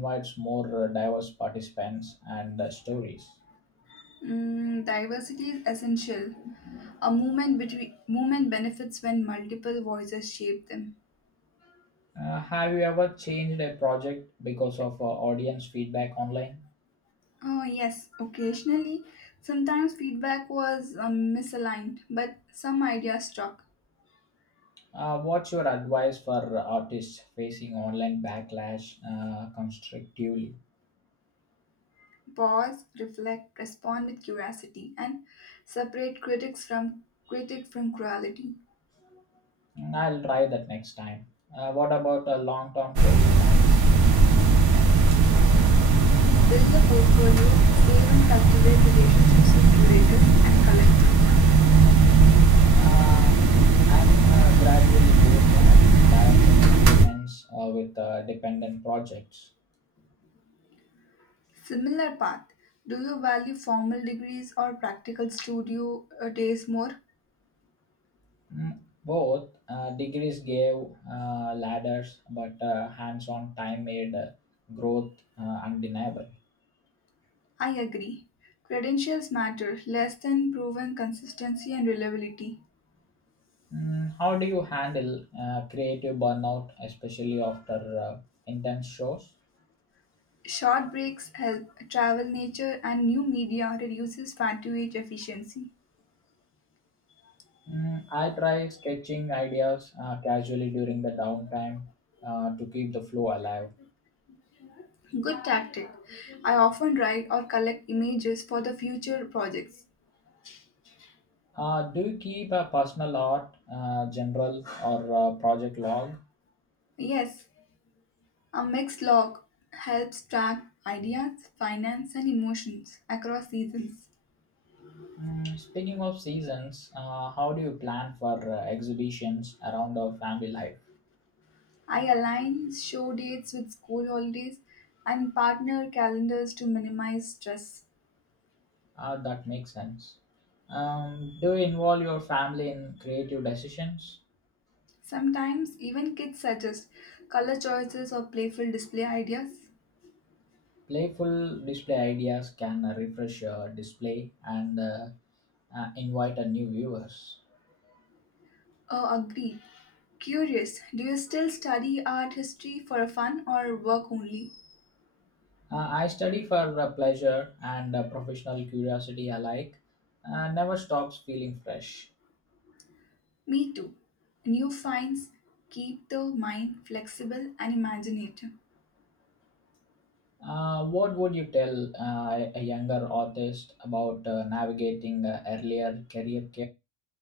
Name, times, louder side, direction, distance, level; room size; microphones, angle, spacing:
voice 1, 0.0-3.3 6.6-6.9 12.1-16.6 18.4-18.6 24.9-30.6 39.1-39.2 39.8-41.2 41.5-43.8 52.7-53.4 53.9-59.5 68.5-74.3 74.7-76.3 83.7-88.2 88.5-89.3 97.7-101.8 102.2-103.7 111.5-116.2 125.2-130.7 139.0-140.1 140.7-144.2 150.9-155.1 155.7-157.4 165.7-169.7 170.2-172.0 180.4-186.6, left 2 dB, 5° left, 0.8 m, -30 dB
voice 2, 3.9-10.9 17.4-23.5 32.4-37.0 37.3-38.6 46.4-51.2 57.1-57.2 61.6-62.4 62.9-67.0 77.6-78.2 78.7-82.6 90.4-95.7 97.1-97.3 97.6-98.2 104.6-109.7 110.4-110.6 111.0-111.1 117.0-117.4 118.5-119.4 119.7-123.9 124.8-125.2 131.9-134.5 135.1-137.6 140.7-141.5 145.1-149.5 158.9-159.8 160.2-164.6 173.5-173.9 174.4-175.2 175.7-178.5, left 5 dB, 25° left, 0.4 m, -30 dB
sound 1, 43.0-57.1, right 3 dB, 50° right, 0.6 m, -16 dB
2.2 x 2.1 x 3.2 m
cardioid pair, 140°, 50 cm